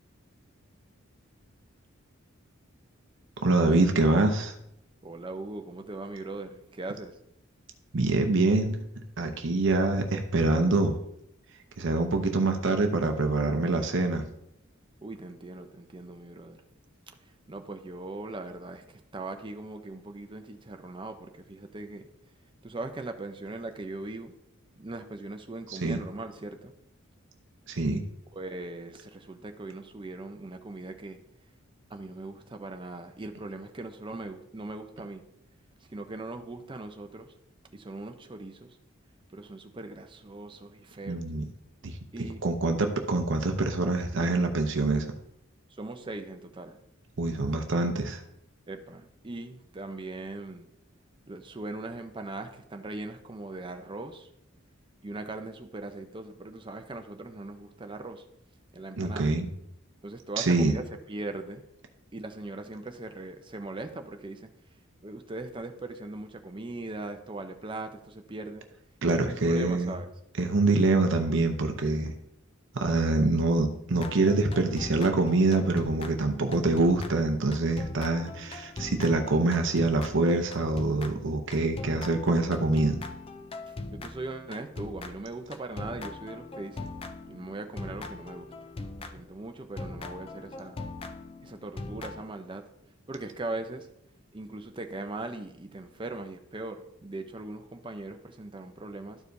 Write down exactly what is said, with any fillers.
Hola David, ¿qué más? Hola Hugo, ¿cómo te va mi brother? ¿Qué haces? Bien, bien. Aquí ya esperando que se haga un poquito más tarde para prepararme la cena. Uy, te entiendo, te entiendo mi brother. No, pues yo la verdad es que estaba aquí como que un poquito enchicharronado porque fíjate que tú sabes que en la pensión en la que yo vivo, las pensiones suben comida Sí, normal, ¿cierto? sí. Pues resulta que hoy nos subieron una comida que a mí no me gusta para nada. Y el problema es que no solo me, gu- no me gusta a mí, sino que no nos gusta a nosotros. Y son unos chorizos, pero son súper grasosos y feos. Mm, di- di- Y ¿Con cuántas, pe- con cuántas personas estás en la pensión esa? somos seis en total. Uy, son bastantes. Epa. Y también le- suben unas empanadas que están rellenas como de arroz y una carne súper aceitosa. Pero tú sabes que a nosotros no nos gusta el arroz en la Ok. empanada. Entonces toda esa comida se Sí, pierde y la señora siempre se, re- se molesta porque dice, "Eh, ustedes están desperdiciando mucha comida, esto vale plata, esto se pierde. Y es claro, es un problema, que ¿sabes? es un dilema también porque ah, no, no quieres desperdiciar la comida, pero como que tampoco te gusta, entonces estás, si te la comes así a la fuerza o, o qué, qué hacer con esa comida. Yo te soy honesto, Hugo, a mí no me gusta para nada y yo soy de los que dicen, yo no me voy a comer algo que no me gusta. Lo siento mucho, pero no me voy a hacer esa, esa tortura, esa maldad. Porque es que a veces incluso te cae mal y, y te enfermas y es peor. De hecho, algunos compañeros presentaron problemas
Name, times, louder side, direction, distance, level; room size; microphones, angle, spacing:
voice 1, 3.4-4.5 7.9-8.8 9.2-11.0 11.8-14.2 25.7-26.0 27.7-28.0 41.1-41.4 41.8-42.0 42.4-45.1 47.2-48.2 59.0-59.5 60.4-60.7 69.0-69.9 70.4-72.1 72.7-83.0, right 2 dB, 60° right, 0.7 m, -25 dB
voice 2, 5.0-7.1 15.0-16.6 17.5-22.1 22.6-24.3 24.7-26.7 28.3-31.2 31.9-35.2 35.9-37.3 37.7-38.8 39.3-41.2 42.1-42.4 45.7-46.8 48.7-50.7 51.3-54.3 55.0-58.2 58.7-59.3 60.0-60.8 61.1-61.6 62.1-64.5 65.0-68.6 69.1-70.1 83.7-86.8 87.3-88.5 89.0-90.8 91.4-92.6 93.1-93.9 94.3-99.2, right 2 dB, 25° right, 0.6 m, -40 dB
sound 1, 73.9-89.4 89.8-92.2, left 3 dB, 25° left, 0.4 m, -41 dB
12.5 x 4.8 x 2.6 m
head